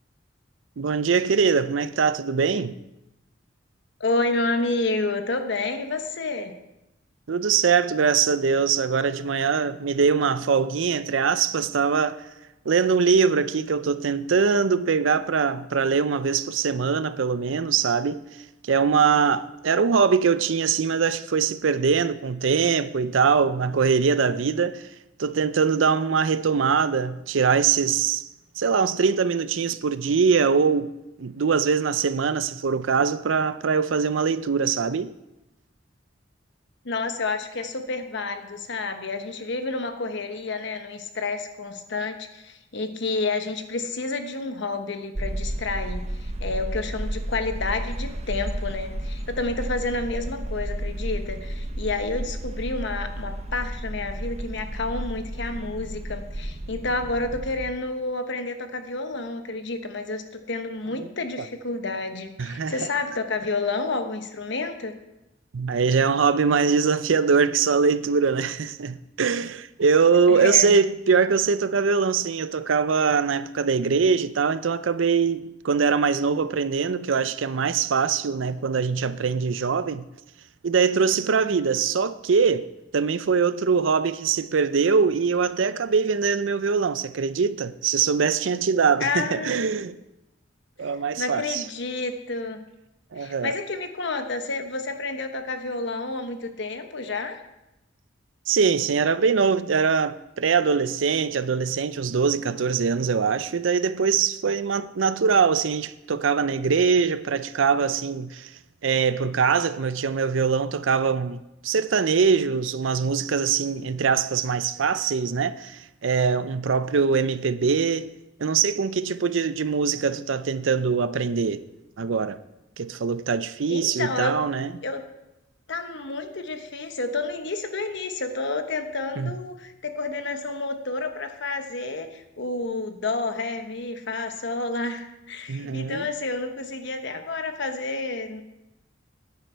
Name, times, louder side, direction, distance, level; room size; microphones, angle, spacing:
voice 1, 0.8-2.7 7.3-12.3 12.7-24.9 25.2-28.3 28.6-30.9 31.2-35.1 61.4-61.5 62.4-62.7 65.5-80.0 80.6-89.9 90.8-91.6 93.1-93.5 98.5-108.5 108.8-118.1 118.4-121.6 122.0-122.4 122.8-124.7 129.2-129.3 135.5-136.0, right 5 dB, 80° right, 0.5 m, -22 dB
voice 2, 4.0-6.6 36.8-64.9 70.3-70.7 89.0-89.7 91.2-92.6 93.2-97.4 123.7-124.4 124.8-125.1 125.7-138.4, left 3 dB, 65° left, 1.1 m, -30 dB
sound 1, 45.1-57.7, right 1 dB, 35° right, 0.7 m, -32 dB
10.5 x 9.7 x 4.5 m
head